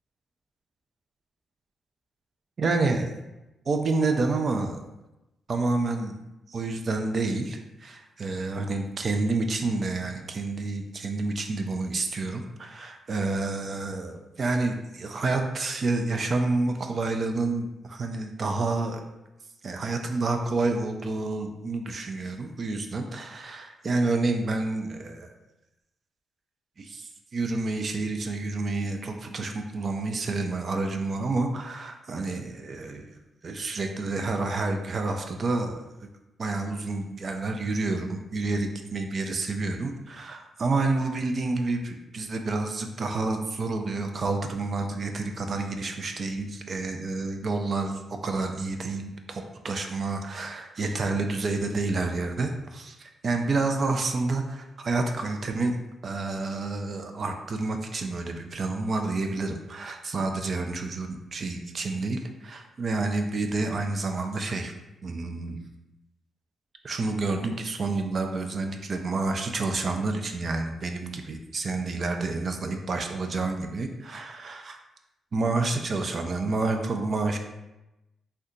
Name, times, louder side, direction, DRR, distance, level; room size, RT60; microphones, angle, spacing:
voice 1, 2.6-3.1 3.7-4.8 5.5-6.2 6.5-19.0 19.6-25.3 26.8-33.2 33.4-35.8 36.4-55.8 56.0-64.7 65.0-65.6 66.8-74.8 75.3-77.4, right 3 dB, 50° right, 4 dB, 0.3 m, -29 dB
2.7 x 2.2 x 3.7 m, 0.97 s
cardioid pair, 80°, 0 cm